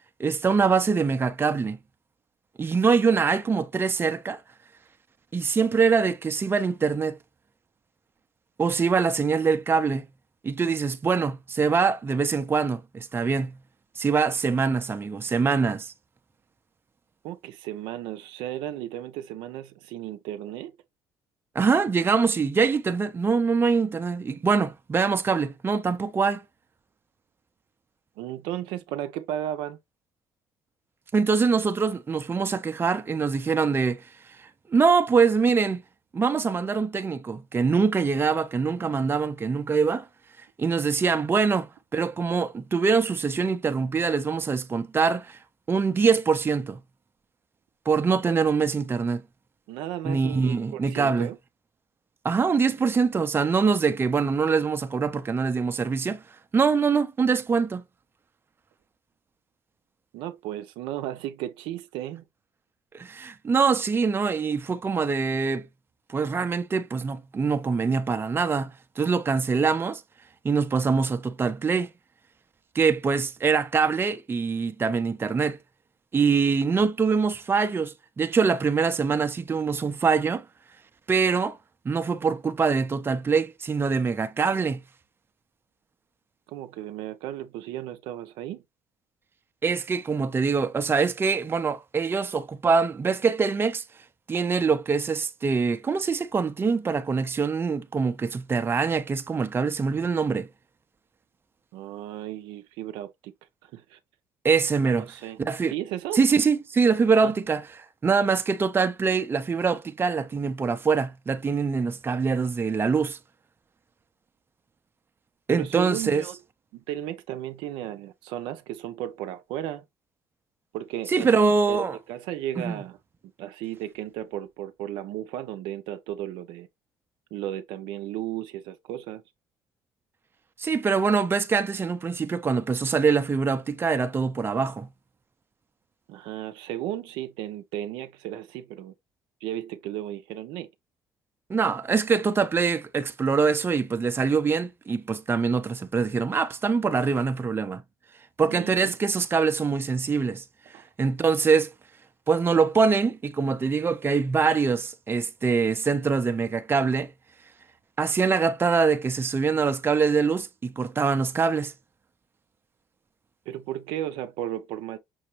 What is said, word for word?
está una base de megacable. Y no hay una, hay como tres cerca. Y siempre era de que se iba el internet o se iba la señal del cable. Y tú dices, bueno, se va de vez en cuando, está bien. Se va semanas, amigo, semanas. ¿Cómo que semanas? O sea, eran literalmente semanas sin internet. Ajá, llegamos y ya hay internet. No, no, no hay internet. Y bueno, veamos cable. No, tampoco hay. Entonces, ¿para qué pagaban? Entonces nosotros nos fuimos a quejar y nos dijeron de, no, pues miren, vamos a mandar un técnico que nunca llegaba, que nunca mandaban, que nunca iba. Y nos decían, bueno, pero como tuvieron su sesión interrumpida, les vamos a descontar un diez por ciento por no tener un mes internet, Nada más un diez ni, por ni cable. ciento Ajá, un diez por ciento. O sea, no nos de que, bueno, no les vamos a cobrar porque no les dimos servicio. No, no, no, un descuento. No, pues no, así que chiste. No, sí, no, y fue como de, pues realmente, pues no, no convenía para nada. Entonces lo cancelamos y nos pasamos a Total Play, que pues era cable y también internet. Y no tuvimos fallos. De hecho, la primera semana sí tuvimos un fallo, pero no fue por culpa de Total Play, sino de Megacable. ¿Cómo que de Megacable? Pues si ya no estabas ahí. Es que, como te digo, o sea, es que, bueno, ellos ocupan, ¿ves que Telmex tiene lo que es este, ¿cómo se dice cuando tienen para conexión como que subterránea, que es como el cable? Se me olvidó el nombre. Ay, fibra óptica. Ese No mero. sé. La fi- ¿Sí es eso? Sí, sí, sí, sí, la fibra Ah, óptica. Nada más que Total Play, la fibra óptica la tienen por afuera, la tienen en los cableados de la luz. pero según yo, Entonces, Telmex también tiene eh, zonas que son por por afuera. Porque, sí, o sea, desde mi pero... casa Ujú. llega así de que entra por, por, por la mufa donde entra todo lo de lo de también luz y esas cosas. Sí, pero bueno, ves que antes en un principio cuando empezó a salir la fibra óptica era todo por abajo. Ajá, según sí ten- tenía que ser así, pero ya viste que luego dijeron, nee. No, es que Total Play exploró eso y pues le salió bien y pues también otras empresas dijeron, ah, pues también por arriba, no hay problema. Porque en teoría es que esos cables son muy sensibles. Entonces, pues no lo ponen y como te digo que hay varios este, centros de megacable, hacían la gatada de que se subían a los cables de luz y cortaban los cables. Pero ¿por qué? O sea, por, por, ma-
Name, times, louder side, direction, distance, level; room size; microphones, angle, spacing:
voice 1, 0.2-1.8 2.6-4.4 5.3-7.2 8.6-10.1 10.4-13.6 14.0-15.9 21.5-26.4 31.1-34.0 34.4-35.8 36.1-40.1 40.6-45.4 45.7-46.8 47.9-49.2 50.0-51.3 52.2-56.2 56.5-57.8 62.9-65.7 66.1-70.0 70.4-71.9 72.7-75.6 76.1-80.4 81.1-81.6 81.8-84.8 89.6-93.8 94.3-100.5 104.4-105.1 105.4-105.7 106.1-107.7 108.0-113.2 115.5-116.2 121.1-122.0 122.6-122.8 130.6-134.9 141.5-147.8 148.4-150.4 150.7-151.7 152.3-157.1 158.0-161.7, right 5 dB, 25° right, 0.6 m, -24 dB
voice 2, 17.2-20.7 28.2-29.8 49.7-51.4 60.1-62.2 86.5-88.6 101.7-103.3 103.7-104.0 104.9-105.4 105.7-106.2 107.2-107.3 115.5-116.4 116.7-119.8 120.7-123.0 123.4-126.7 127.3-129.2 136.1-138.9 139.4-140.7 148.5-149.0 150.7-150.8 163.5-165.0, right 12 dB, 80° right, 0.6 m, -34 dB
6.1 x 2.2 x 3.0 m
supercardioid pair, 75°, 8 cm